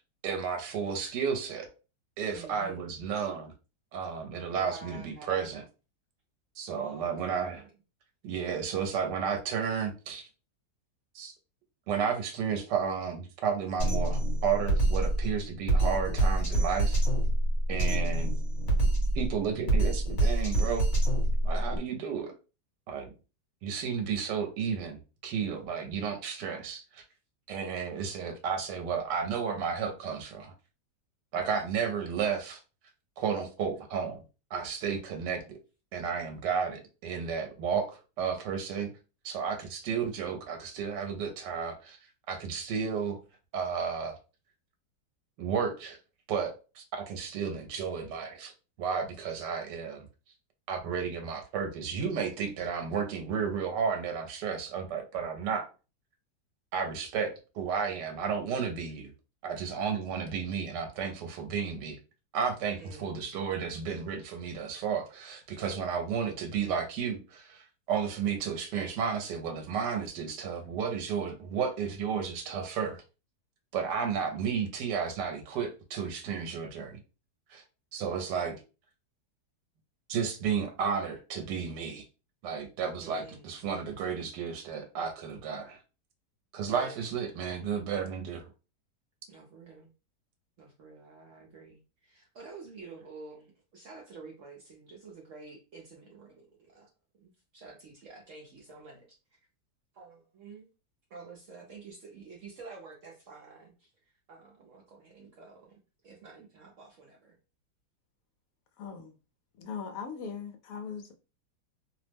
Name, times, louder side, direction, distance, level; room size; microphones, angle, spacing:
voice 1, 0.2-1.7 2.2-3.5 3.9-5.6 6.6-7.6 8.2-10.3 11.1-11.3 11.9-17.0 17.7-18.3 19.1-20.8 21.4-22.3 22.9-23.1 23.6-27.0 27.5-30.5 31.3-32.6 33.2-34.2 34.5-35.4 35.9-38.9 39.2-42.0 42.3-43.2 43.5-44.2 45.4-46.0 46.3-48.5 48.8-50.1 50.7-55.7 56.7-59.1 59.4-62.0 62.3-73.0 73.7-77.0 77.5-77.6 77.9-78.6 80.1-82.0 82.4-85.8 86.5-88.4, right 6 dB, 80° right, 1.2 m, -32 dB
voice 2, 2.3-2.9 4.5-5.4 6.7-7.7 62.8-63.3 83.0-83.6 86.7-87.1 89.3-89.9 90.6-96.9 97.2-99.1 99.3-99.4 99.9-100.7 101.1-103.9 104.3-107.4, right 4 dB, 65° right, 0.8 m, -49 dB
Drum kit, 13.8-21.8, right 1 dB, 45° left, 1.4 m, -26 dB
voice 3, 108.8-109.1 109.6-111.1, left 6 dB, 65° left, 0.9 m, -39 dB
2.9 x 2.0 x 3.3 m
omnidirectional pair, 1.8 m